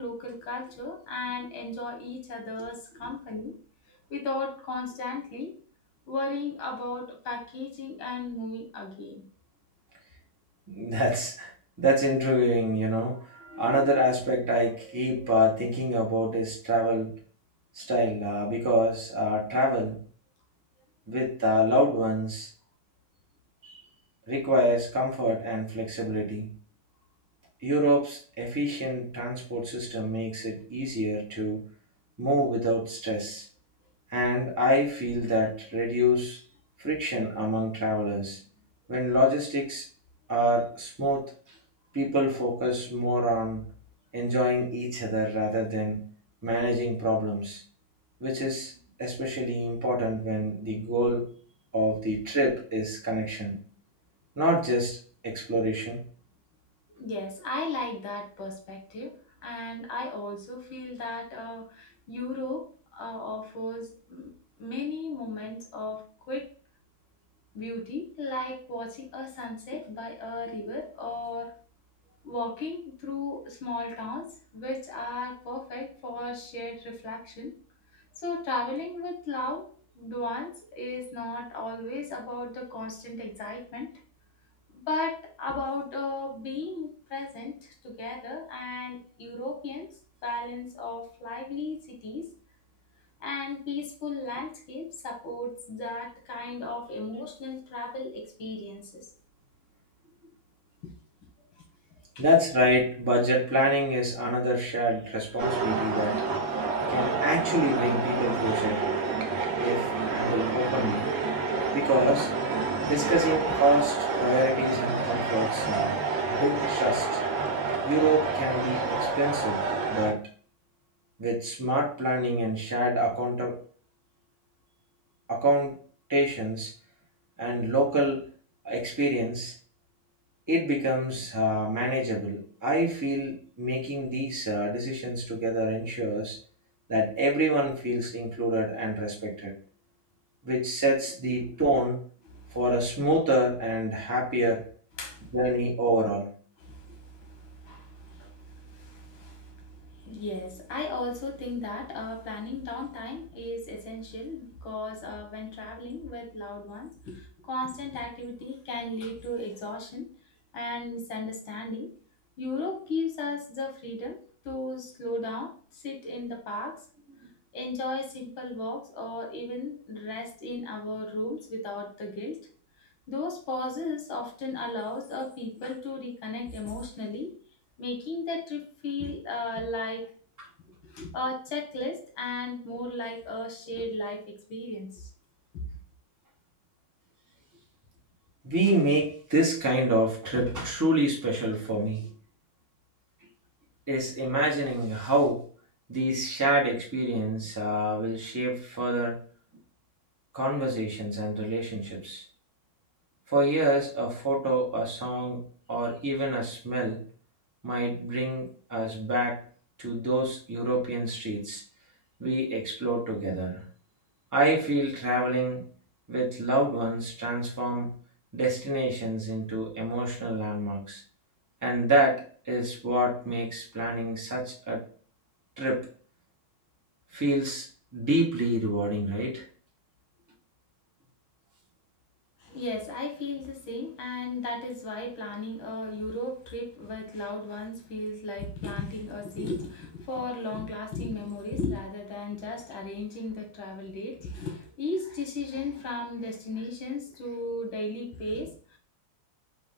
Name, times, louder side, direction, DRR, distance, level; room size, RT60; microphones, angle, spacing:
voice 1, 0.0-3.5 4.1-5.5 6.1-9.2 57.0-59.1 59.4-62.6 62.9-64.3 64.6-66.5 67.6-71.5 72.2-74.3 74.5-77.5 77.9-79.7 80.0-83.9 84.7-89.9 90.2-92.3 93.2-99.1 100.8-100.9 102.2-102.3 113.2-113.3 142.3-142.6 145.0-145.4 146.6-160.0 160.5-161.9 162.4-164.2 164.5-166.8 167.5-172.4 173.1-177.3 177.8-180.1 180.8-185.1 185.5-185.7 232.4-248.8, left 2 dB, 85° left, 2 dB, 1.8 m, -35 dB
voice 2, 10.7-11.5 11.8-17.1 17.7-20.0 21.1-22.5 23.6-23.8 24.3-26.5 27.6-31.6 32.2-33.4 34.1-36.4 36.8-38.4 38.9-39.8 40.3-41.2 41.9-43.6 44.1-46.0 46.4-47.6 48.2-48.7 49.0-51.3 51.7-53.6 54.4-55.0 55.2-56.0 102.2-106.2 106.9-108.8 109.6-111.0 111.7-112.3 112.8-116.0 116.3-117.2 117.8-120.2 121.2-123.6 125.3-125.7 126.1-126.7 127.4-128.2 128.6-129.5 130.5-136.4 136.9-139.5 140.4-142.0 142.5-144.6 145.3-146.3 188.4-192.1 193.9-195.4 195.9-199.2 200.3-202.2 203.3-205.4 205.7-207.0 207.6-209.4 209.8-211.6 212.2-213.6 214.3-215.6 216.1-217.9 218.3-221.0 221.6-224.8 225.6-225.8 227.1-227.7 227.9-229.4, equal, 15° right, -2 dB, 0.6 m, -27 dB
sound 1, 105.4-120.1, right 4 dB, 80° right, 1.6 m, -29 dB
4.4 x 2.7 x 3.6 m, 0.43 s
omnidirectional pair, 2.2 m